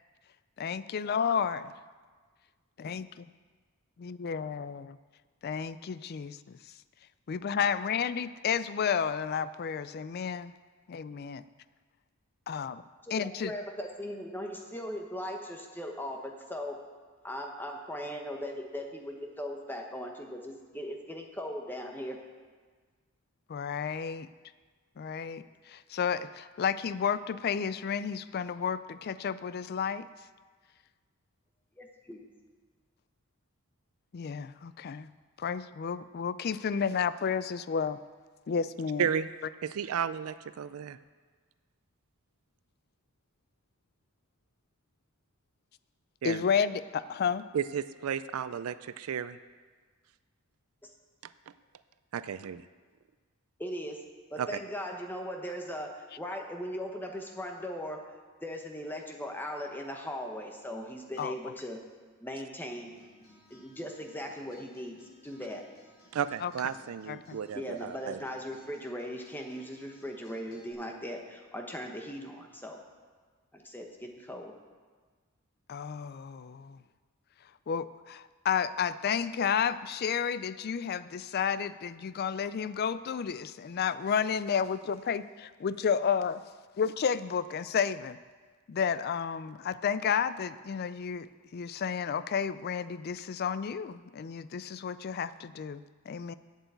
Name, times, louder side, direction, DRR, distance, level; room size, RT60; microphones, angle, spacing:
voice 1, 0.6-1.7 2.8-3.1 4.0-5.0 5.4-6.6 7.3-10.5 10.9-11.4 12.5-12.8 13.1-13.5 23.5-24.3 25.0-30.1 34.1-35.1 35.4-38.0 38.5-39.1 46.2-47.4 61.2-61.3 66.4-66.5 67.1-67.4 75.7-76.8 77.7-86.4 86.8-88.2 88.7-96.3, left 7 dB, 45° left, 15 dB, 0.3 m, -31 dB
voice 2, 13.2-16.8 17.2-22.2 31.8-32.3 53.6-54.0 54.3-58.0 58.4-61.8 62.2-63.0 63.5-65.6 67.5-72.8 73.5-74.5, equal, 10° left, 2 dB, 1.0 m, -39 dB
voice 3, 39.0-39.3 39.6-41.0 46.2-46.4 47.5-49.4 52.1-52.6 54.4-54.5 66.1-68.2, right 8 dB, 75° right, 14 dB, 0.4 m, -33 dB
Acoustic guitar, 62.7-70.7, left 2 dB, 65° left, 3.9 m, -59 dB
8.2 x 7.7 x 8.1 m, 1.5 s
head